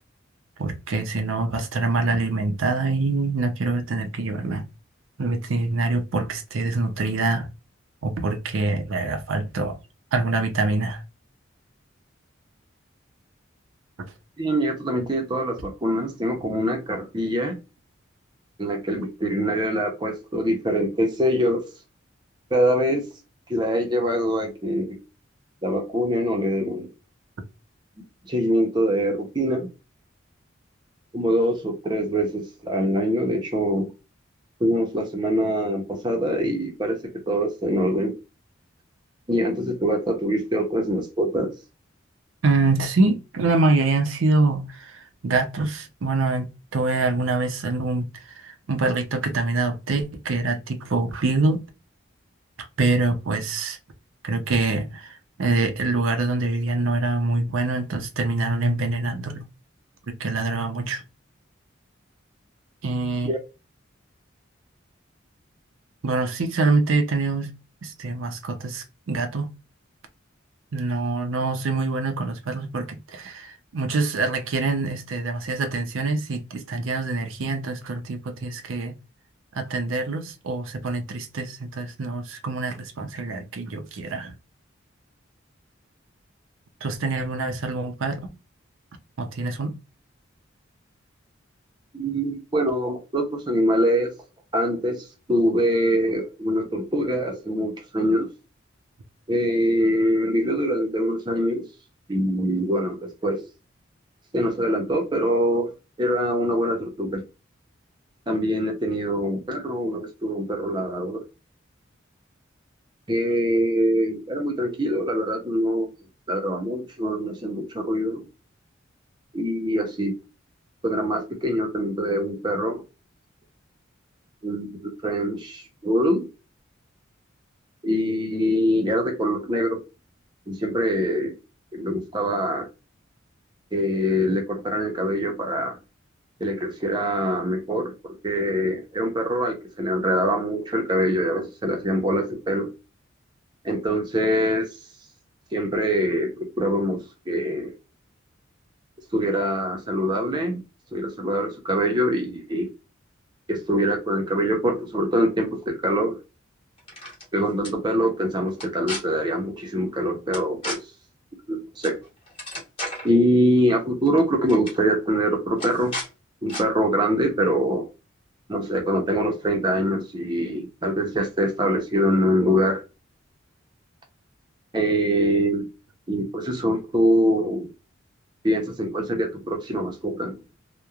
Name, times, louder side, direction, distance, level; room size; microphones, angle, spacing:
voice 1, 0.6-4.6 5.2-7.5 8.0-9.8 10.1-11.0 42.4-48.1 48.4-51.6 52.8-53.8 54.2-59.5 60.1-61.0 62.8-63.3 66.0-67.5 67.8-69.5 70.7-79.0 79.5-84.3 86.8-88.3 89.2-89.8, right 3 dB, 90° right, 0.5 m, -25 dB
voice 2, 14.4-17.5 18.6-21.7 22.5-23.0 23.5-25.0 25.6-26.9 28.3-29.7 31.1-33.9 34.6-38.2 39.3-41.5 63.3-63.4 91.9-94.1 94.5-98.3 99.3-101.6 102.1-103.4 104.3-105.7 106.0-107.2 108.3-111.2 113.1-115.9 116.3-118.2 119.3-120.1 120.8-122.8 124.4-126.3 127.8-129.8 130.5-131.3 131.7-132.7 133.7-135.8 136.4-142.7 143.6-144.7 145.5-147.7 149.1-150.6 150.9-152.7 153.5-156.2 157.3-160.8 161.5-162.0 163.0-166.0 166.4-167.9 168.5-172.8 174.7-175.7 176.1-177.7 178.4-180.4, equal, 20° right, 0.6 m, -24 dB
sound 1, 156.8-157.2 157.6-157.7 158.5-159.0 160.3-160.8 161.8-162.0 162.3-163.1 164.1-164.2 164.5-164.8 165.6-166.1 166.5-166.6, left 1 dB, 25° left, 1.1 m, -33 dB
3.0 x 2.1 x 2.3 m
head